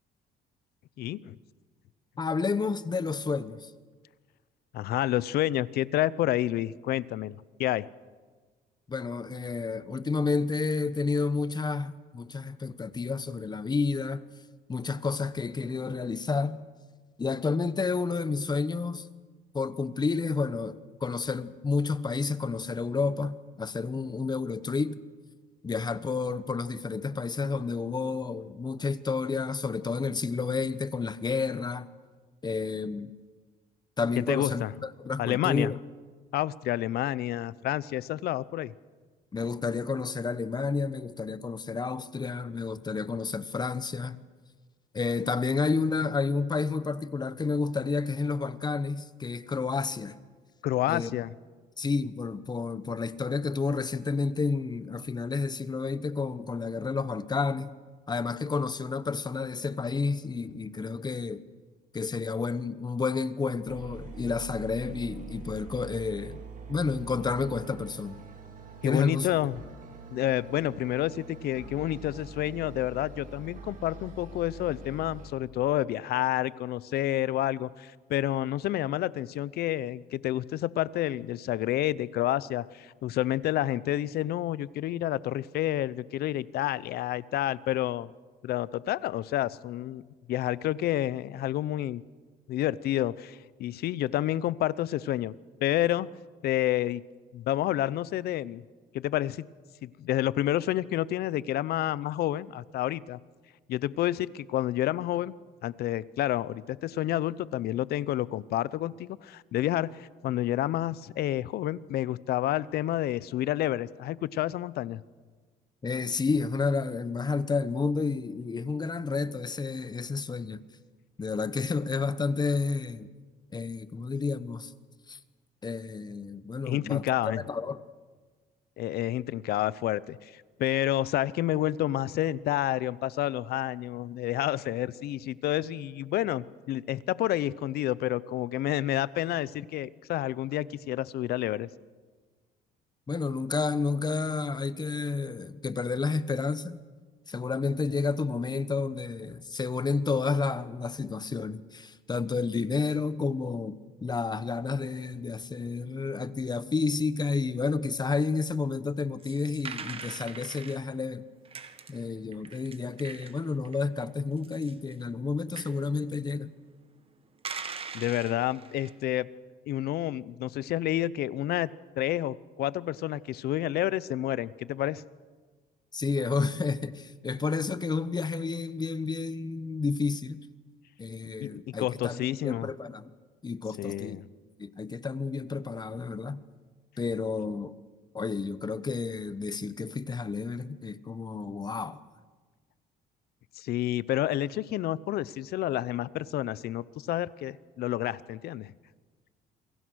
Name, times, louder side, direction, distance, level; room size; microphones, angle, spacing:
voice 1, 1.0-1.4 4.7-7.9 34.3-34.7 35.2-35.7 36.3-38.7 50.6-51.3 68.8-69.6 70.1-88.1 88.4-90.0 90.3-92.0 92.5-95.3 95.6-96.1 96.4-97.0 97.3-98.6 98.9-99.5 99.8-103.2 103.7-105.4 105.6-115.0 126.6-127.4 128.8-141.7 167.9-169.3 169.7-171.7 172.0-175.0 181.4-182.7 183.8-184.3 193.5-198.7, left 13 dB, 70° left, 0.7 m, -29 dB
voice 2, 2.2-3.7 8.9-14.2 14.7-16.6 17.2-19.1 19.5-25.0 25.6-31.9 32.4-33.1 34.0-35.8 39.3-44.2 44.9-50.2 50.9-51.1 51.8-57.7 58.1-61.4 61.9-66.4 66.7-68.2 68.8-69.3 115.8-120.6 121.2-123.1 123.5-124.7 125.1-125.2 125.6-127.8 143.1-146.8 147.3-161.3 161.9-166.5 175.9-180.4 181.0-183.1 183.4-184.2 184.6-186.4 187.0-187.7 188.1-192.0, left 4 dB, 25° left, 1.1 m, -30 dB
sound 1, 63.7-75.3, right 3 dB, 50° right, 4.2 m, -44 dB
sound 2, 159.2-160.8 161.4-162.1 162.3-164.0 164.4-164.9 165.5-165.7 167.4-168.9, right 5 dB, 35° right, 1.7 m, -41 dB
28.0 x 22.5 x 6.4 m
cardioid pair, 110°, 17 cm